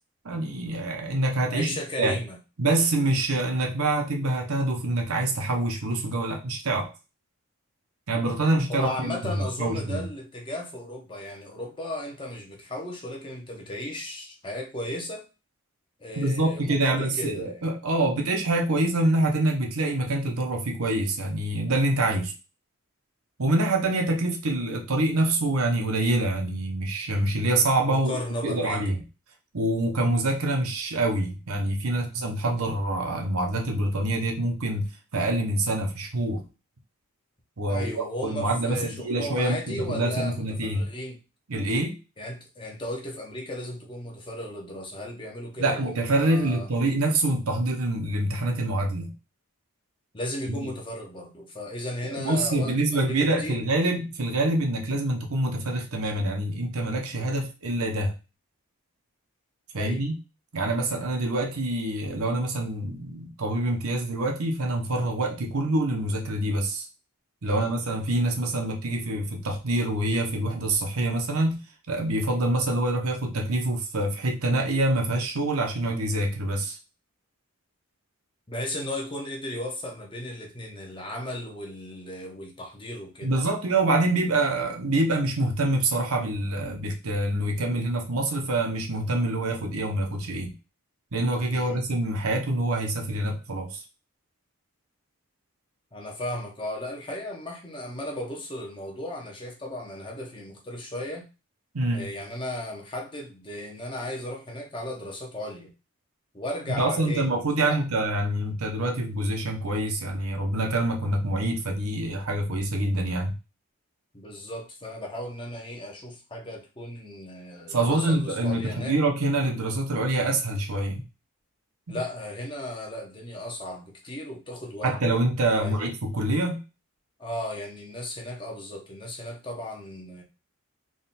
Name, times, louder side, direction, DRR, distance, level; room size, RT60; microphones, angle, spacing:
voice 1, 0.2-1.7 2.0-2.2 2.6-6.9 8.1-10.1 16.2-22.3 23.4-28.2 28.4-29.0 29.5-36.4 37.6-40.9 41.5-42.0 45.6-49.1 50.5-50.7 52.1-58.1 59.7-60.1 60.5-66.9 67.4-71.6 71.9-76.8 83.2-90.5 91.1-93.8 101.7-102.1 106.7-113.3 117.7-121.0 121.9-122.0 124.8-126.6, right 2 dB, 75° right, 2 dB, 0.8 m, -26 dB
voice 2, 1.5-2.4 8.7-15.3 16.0-17.7 27.9-28.8 37.7-41.2 42.2-46.7 50.1-53.6 54.8-55.0 57.1-57.3 59.8-60.1 67.4-67.7 78.5-83.5 91.5-91.8 95.9-101.3 101.9-105.7 106.3-107.8 114.1-119.0 121.9-124.9 125.5-125.8 127.2-130.2, left 1 dB, 20° left, 0 dB, 0.8 m, -35 dB
3.6 x 2.4 x 4.1 m, 0.30 s
head